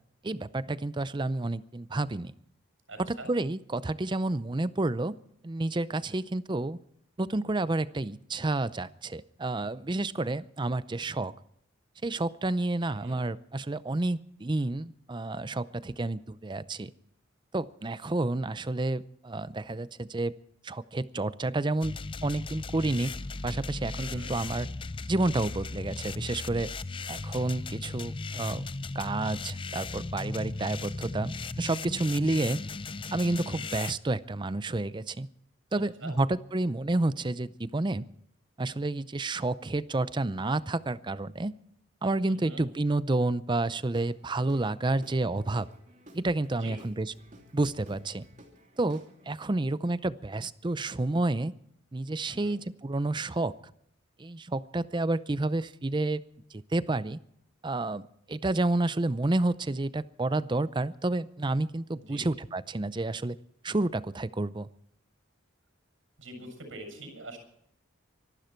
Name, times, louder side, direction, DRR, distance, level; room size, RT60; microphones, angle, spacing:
voice 1, 0.2-2.3 3.1-5.1 5.4-6.8 7.2-11.3 12.0-16.9 17.5-20.3 20.6-22.0 22.2-23.2 23.4-24.7 25.1-26.7 27.1-28.7 28.9-32.6 33.1-35.3 35.7-38.1 38.6-41.5 42.0-45.7 46.1-47.1 47.5-48.2 48.8-51.5 51.9-53.5 54.2-56.2 56.5-57.2 57.6-58.0 58.3-63.4 63.6-64.7, right 2 dB, 25° right, 16 dB, 0.5 m, -30 dB
voice 2, 2.9-3.3 12.9-13.2 23.9-24.4 35.7-36.2 42.3-42.7 46.5-46.9 52.3-52.6 61.9-62.3 66.2-67.4, right 1 dB, 75° right, 5 dB, 6.9 m, -45 dB
sound 1, 21.8-33.9, left 3 dB, 25° left, 0.5 m, -37 dB
Guitar / Drum, 43.9-49.5, equal, 40° right, 2.8 m, -54 dB
24.5 x 12.0 x 4.5 m, 0.70 s
head